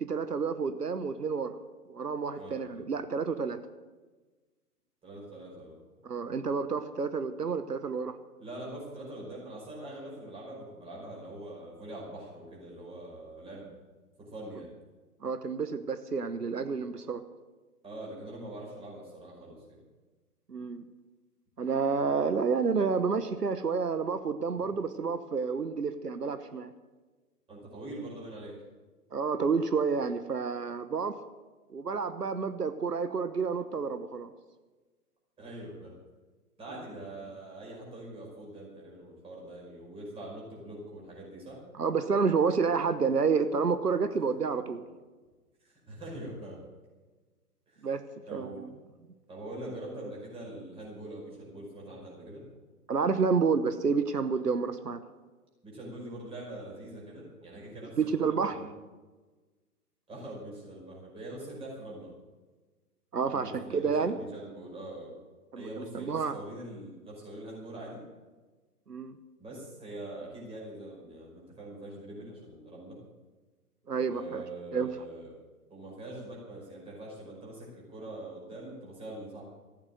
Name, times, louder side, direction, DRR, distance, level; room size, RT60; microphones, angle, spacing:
voice 1, 0.0-1.5 1.9-3.6 6.0-8.2 15.2-17.2 20.5-20.8 21.6-26.7 29.1-31.1 31.7-34.3 41.8-44.8 47.8-48.0 48.3-48.6 52.9-55.0 58.0-58.6 63.1-64.2 65.5-66.3 68.9-69.1 73.9-74.4 74.7-74.9, right 5 dB, 90° right, 11 dB, 1.1 m, -29 dB
voice 2, 5.0-5.8 8.4-13.7 14.2-14.7 17.8-19.8 27.5-28.5 35.4-35.9 36.6-41.6 45.6-46.6 47.7-47.9 48.3-48.6 49.3-52.4 55.6-58.7 60.1-62.1 63.3-65.1 65.6-68.0 69.4-73.0 74.0-75.3 75.7-79.4, right 1 dB, 10° right, -3 dB, 5.3 m, -43 dB
14.5 x 8.9 x 9.1 m, 1.3 s
figure-of-eight pair, 135°, 46 cm